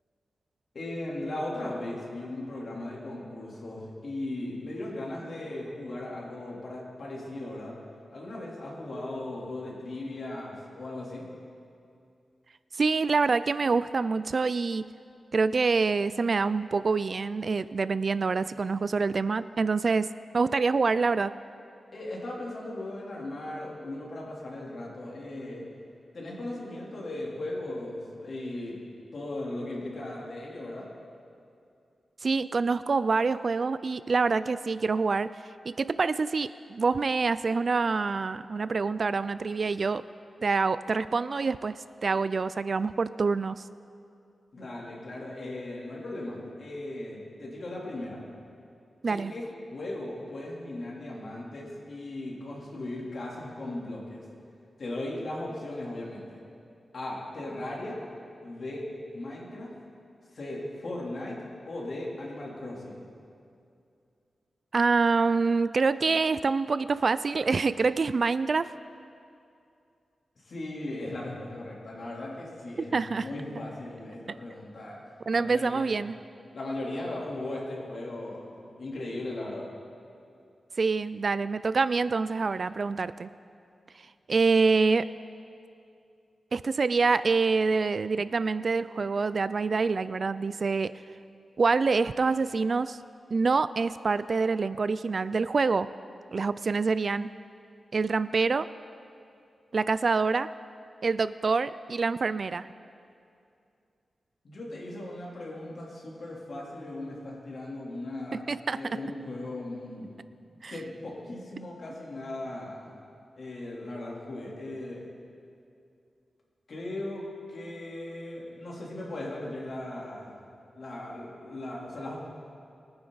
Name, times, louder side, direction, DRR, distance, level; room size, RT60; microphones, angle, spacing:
voice 1, 0.7-7.8 8.1-11.2 21.9-25.6 26.1-28.8 29.1-30.9 44.5-48.2 49.1-54.2 54.8-56.4 56.9-58.0 58.4-58.9 59.1-59.7 60.3-63.0 70.4-75.9 76.5-79.7 104.4-110.1 110.4-113.0 113.3-115.1 116.7-120.4 120.7-122.2, left 1 dB, 60° left, -4 dB, 3.3 m, -37 dB
voice 2, 12.7-14.9 15.3-20.1 20.3-21.3 32.2-35.3 35.7-40.0 40.4-43.6 49.0-49.3 64.7-68.7 72.9-73.3 75.3-76.1 80.8-83.3 84.3-85.1 86.5-90.9 91.6-93.0 93.3-95.9 96.3-97.3 97.9-98.7 99.7-100.5 101.0-102.7 108.5-108.8 110.6-110.7, right 4 dB, 50° right, 15 dB, 0.3 m, -26 dB
22.5 x 9.7 x 4.0 m, 2.5 s
wide cardioid pair, 100°, 0 cm